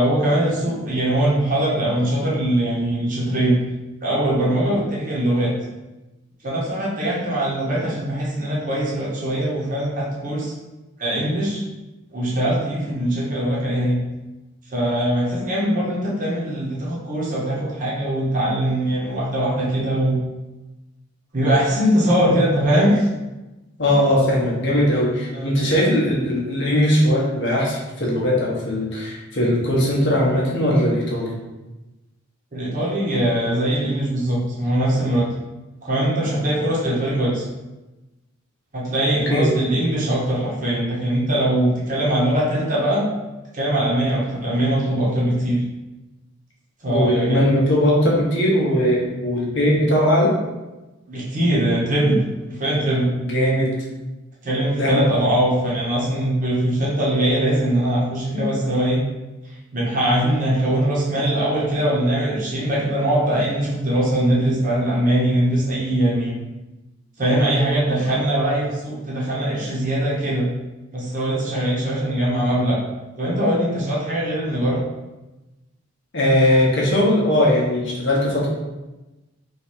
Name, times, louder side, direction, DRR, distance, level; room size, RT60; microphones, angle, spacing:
voice 1, 0.0-3.6 4.0-5.5 6.4-10.5 11.0-11.6 12.1-14.0 14.7-20.2 21.3-23.1 23.8-23.9 25.3-25.5 32.5-35.3 35.8-37.4 38.7-43.0 43.5-45.6 46.8-47.4 51.1-52.2 52.5-53.1 54.4-59.0 59.4-66.3 67.2-70.5 70.9-72.8 73.2-74.8, right 1 dB, 35° right, -5 dB, 0.9 m, -21 dB
voice 2, 23.8-31.4 39.3-39.5 46.9-50.3 53.2-53.7 54.8-55.1 76.1-78.5, equal, 55° left, -4 dB, 0.9 m, -19 dB
3.1 x 2.5 x 4.3 m, 1.1 s
head